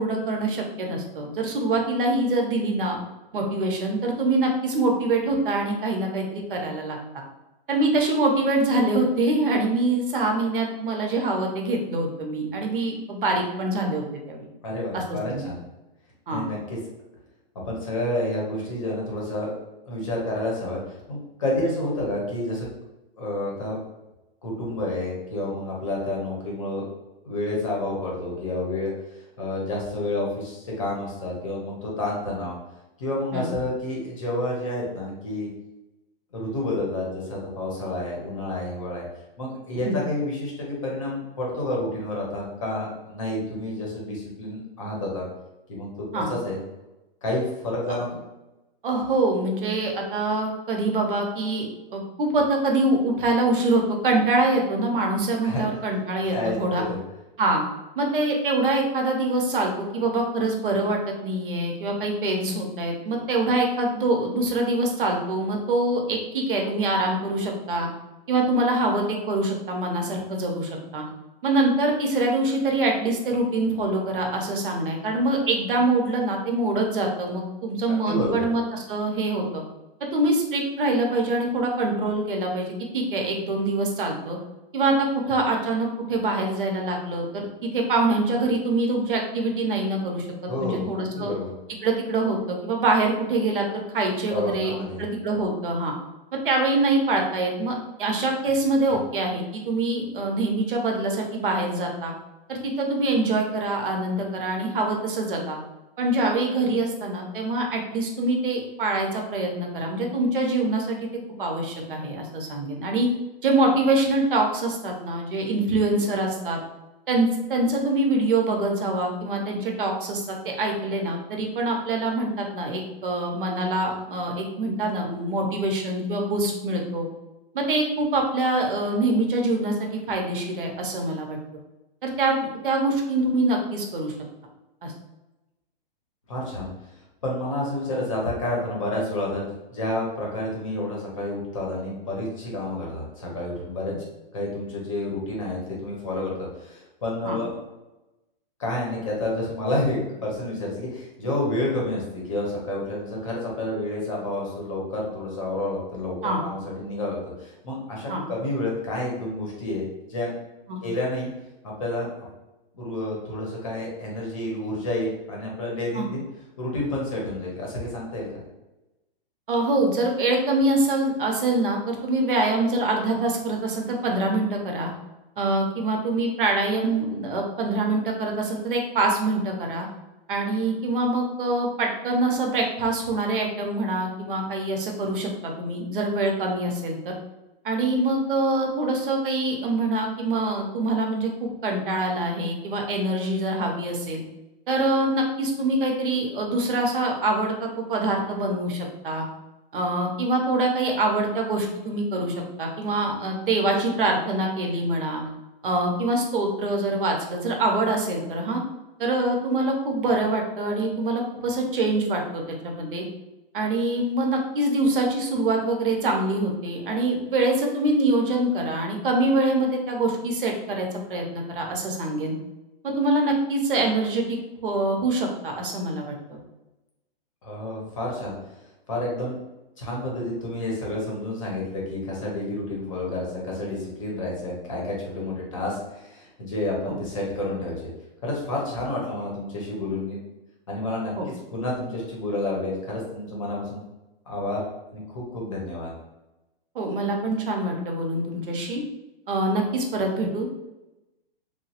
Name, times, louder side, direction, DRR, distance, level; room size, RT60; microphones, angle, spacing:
voice 1, 0.0-3.0 3.3-7.2 7.7-14.5 14.9-15.0 15.3-15.4 16.3-16.4 21.7-21.8 33.3-33.5 39.8-40.0 46.1-46.3 48.8-56.8 57.4-57.6 58.0-67.9 68.3-71.0 71.4-79.6 80.1-82.7 82.9-84.4 84.7-90.3 90.6-91.3 91.8-94.7 95.0-95.9 96.4-102.1 102.5-105.6 106.0-111.0 111.4-113.1 113.4-116.6 117.1-127.1 127.5-131.4 132.0-134.1 134.8-134.9 147.2-147.4 156.2-156.4 158.1-158.2 160.7-160.8 165.9-166.1 169.5-174.9 175.4-179.9 180.3-187.1 187.6-194.2 194.7-199.2 199.7-205.2 205.6-208.6 209.0-213.0 213.5-222.3 222.8-224.4 224.6-226.4 236.9-237.0 241.2-241.3 246.7-248.8 249.3-250.5, right 2 dB, 65° right, 1 dB, 0.7 m, -24 dB
voice 2, 14.6-15.6 16.3-16.8 17.6-19.5 19.9-22.7 23.2-23.8 24.4-26.9 27.2-32.6 33.0-35.5 36.3-39.0 39.4-45.3 45.7-46.6 47.2-48.1 55.4-55.7 56.2-57.0 78.1-78.5 90.5-91.5 94.3-95.0 136.3-136.7 137.2-143.9 144.3-147.6 148.6-160.4 160.8-161.3 161.8-162.3 162.7-166.2 166.6-168.4 227.4-228.3 228.9-229.4 229.8-237.7 238.2-240.2 240.7-243.8 244.3-244.6 244.9-245.9, left 1 dB, 35° left, -3 dB, 0.7 m, -29 dB
3.0 x 2.0 x 2.8 m, 1.0 s
hypercardioid pair, 175°, 29 cm